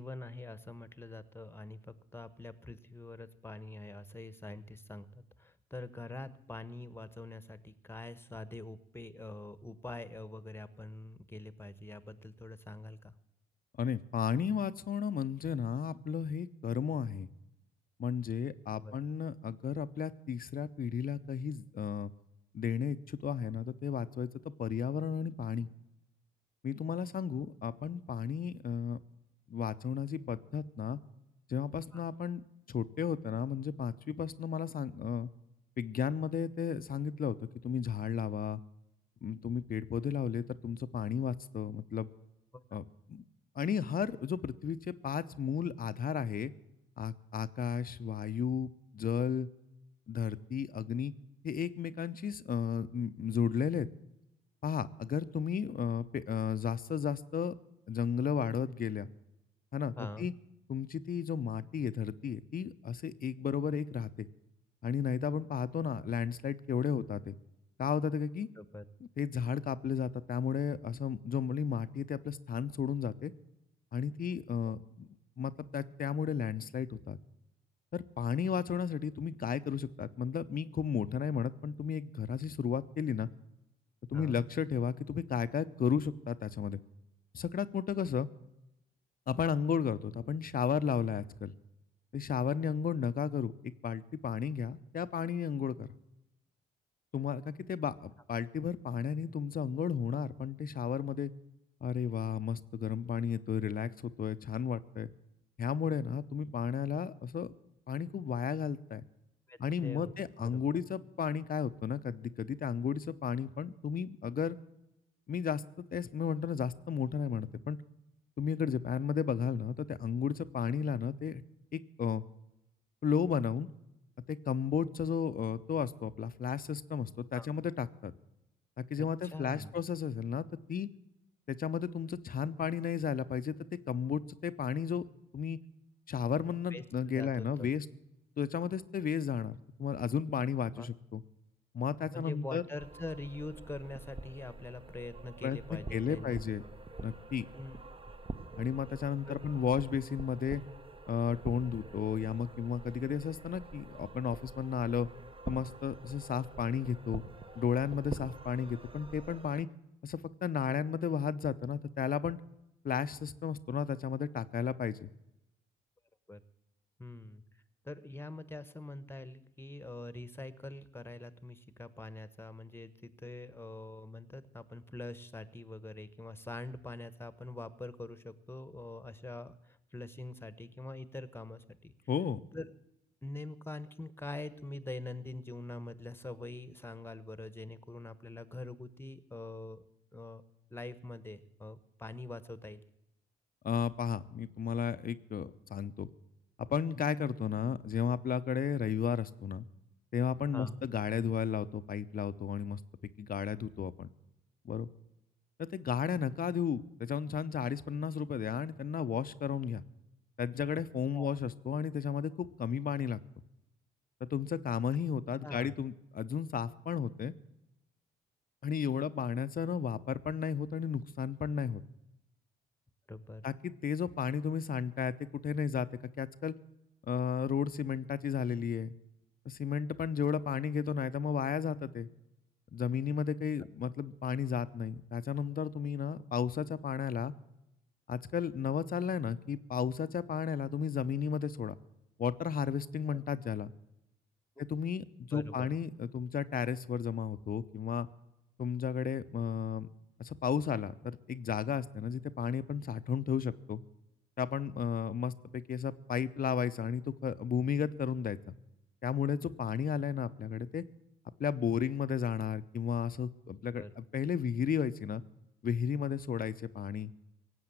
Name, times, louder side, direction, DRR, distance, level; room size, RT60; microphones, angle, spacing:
voice 1, 0.0-13.1 18.7-19.0 31.9-32.0 60.0-60.3 68.6-68.8 84.1-84.4 109.5-110.1 110.4-110.6 127.3-127.5 129.0-129.7 136.7-137.7 140.7-140.9 142.1-146.5 147.5-147.8 149.3-149.4 166.3-166.4 167.0-167.4 167.8-181.9 182.5-182.7 183.2-189.8 190.1-190.4 190.7-192.8 200.5-200.8 211.1-211.3 215.4-215.7 223.1-223.4 243.1-243.2 245.3-245.7 263.8-263.9, left 2 dB, 10° left, 15 dB, 1.2 m, -44 dB
voice 2, 13.8-17.3 18.0-22.1 22.5-25.7 26.6-29.0 29.5-31.0 31.5-32.4 32.7-35.3 35.8-37.4 37.6-38.6 39.2-42.1 42.7-42.8 43.1-43.2 43.6-46.5 47.0-48.7 48.9-49.5 50.1-51.1 51.4-53.9 54.6-57.5 57.9-59.1 59.7-60.3 60.7-64.3 64.8-67.4 67.8-68.5 69.2-73.3 73.9-75.1 75.4-77.2 77.9-83.3 84.1-86.8 87.3-88.3 89.3-91.5 92.1-95.9 97.1-101.3 101.8-105.1 105.6-107.5 107.9-109.0 109.6-114.6 115.3-117.8 118.4-121.4 121.7-122.2 123.0-123.7 124.3-128.1 128.8-130.9 131.5-133.5 133.9-135.0 135.3-135.6 136.1-137.9 138.4-141.2 141.7-142.6 145.4-146.6 147.0-147.4 148.6-150.6 151.1-155.1 155.5-157.2 157.6-159.7 160.0-162.4 162.8-165.1 182.1-182.4 193.6-196.1 196.6-199.6 200.1-202.8 203.2-204.1 204.6-204.9 205.6-209.8 210.4-213.2 214.2-217.3 218.6-221.8 223.4-226.5 227.1-228.9 229.5-232.1 232.7-237.3 238.1-241.7 242.2-243.7 244.6-248.1 248.6-249.9 250.2-253.8 254.4-258.4 259.0-260.8 261.4-265.2 265.6-267.1, left 7 dB, 45° left, 14 dB, 0.7 m, -34 dB
sound 1, 142.8-159.6, right 3 dB, 25° right, 1.1 m, -47 dB
17.5 x 7.8 x 7.7 m, 0.83 s
hypercardioid pair, 45°, 21 cm